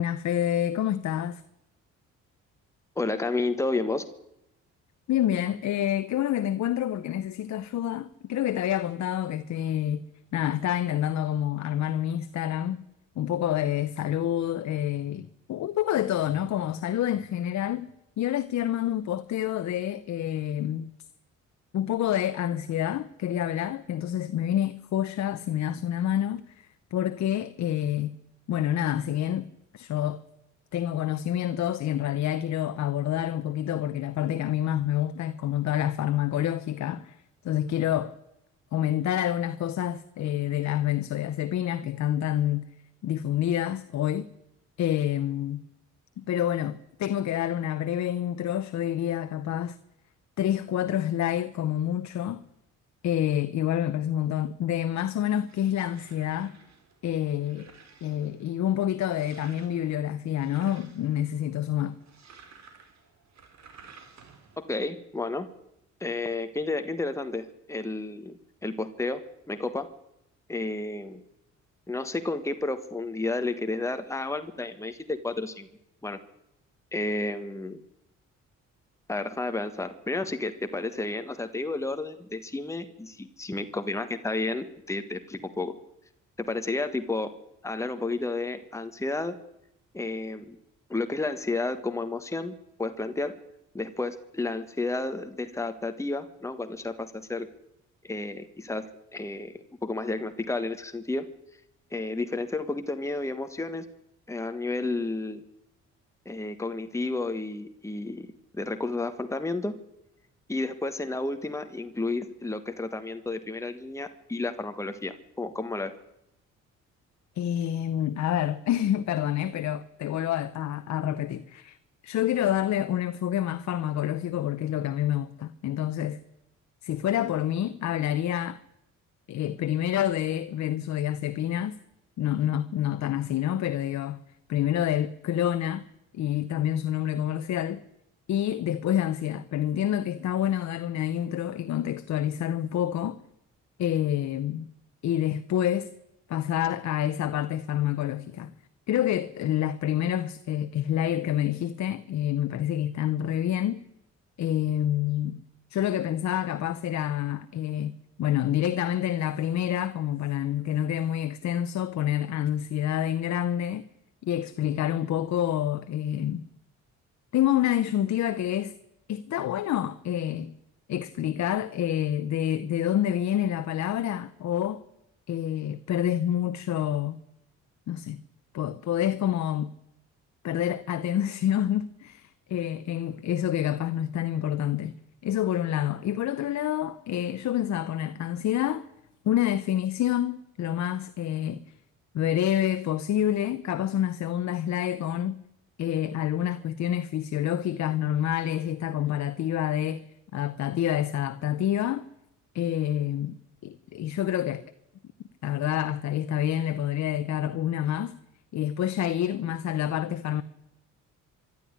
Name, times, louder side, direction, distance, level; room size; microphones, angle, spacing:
voice 1, 0.0-1.4 5.1-10.0 10.3-12.8 13.2-17.9 18.2-20.9 21.7-28.2 28.5-29.5 29.7-30.2 30.7-37.2 37.4-38.2 38.7-42.6 43.0-44.3 44.8-45.6 46.2-49.8 50.4-52.5 53.0-56.6 57.0-57.7 58.0-62.0 117.4-121.8 122.0-126.2 126.8-128.6 129.3-131.8 132.2-134.2 134.5-135.8 136.1-137.8 138.3-143.2 143.8-144.7 145.0-145.9 146.3-148.5 148.9-153.8 154.4-155.4 155.7-163.9 164.2-166.4 167.3-168.7 169.1-170.5 170.9-174.8 175.3-177.2 177.9-178.2 178.5-179.7 180.4-185.0 185.2-188.8 189.2-191.6 192.1-195.4 195.8-200.0 200.3-202.1 202.5-203.4 203.6-204.6 205.4-208.2 208.5-210.4, left 11 dB, 65° left, 0.9 m, -28 dB
voice 2, 2.9-4.1 64.6-65.5 66.0-68.4 68.6-69.2 69.5-69.9 70.5-71.2 71.9-75.7 76.0-76.2 76.9-77.8 79.1-85.7 86.4-87.3 87.6-89.3 89.9-90.5 90.9-92.5 92.8-93.4 93.7-97.5 98.0-98.9 99.1-101.3 101.9-103.8 104.3-105.4 106.2-108.3 108.5-109.8 110.5-115.9, left 2 dB, 10° left, 1.4 m, -31 dB
sound 1, 55.0-64.7, right 5 dB, 60° right, 4.2 m, -55 dB
24.5 x 12.0 x 9.8 m
cardioid pair, 90°, 30 cm